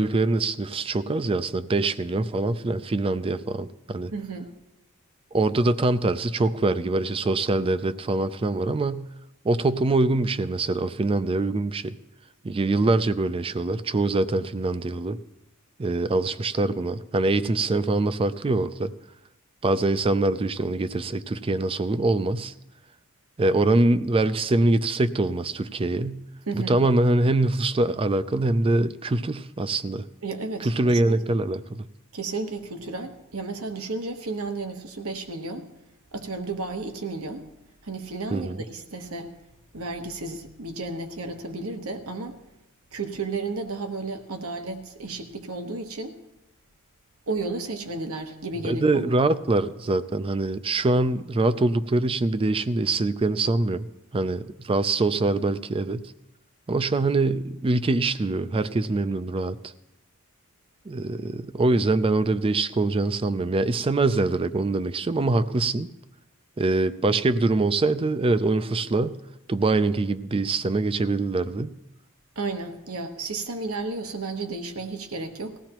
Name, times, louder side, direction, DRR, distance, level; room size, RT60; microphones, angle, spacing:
voice 1, 0.0-4.1 5.3-9.1 9.4-12.0 12.4-15.2 15.8-18.9 19.6-22.5 23.4-26.2 26.5-30.1 30.6-31.9 38.3-38.6 48.6-53.9 54.1-56.1 56.7-59.7 60.9-65.9 66.6-69.2 69.5-71.7, right 2 dB, 25° right, 13 dB, 0.4 m, -24 dB
voice 2, 4.1-4.5 26.5-26.8 30.2-31.2 32.1-35.7 36.1-37.5 37.8-39.3 39.7-42.4 42.9-46.2 47.3-49.0 72.4-75.6, right 3 dB, 75° right, 6 dB, 1.1 m, -33 dB
19.5 x 15.0 x 3.0 m, 0.92 s
head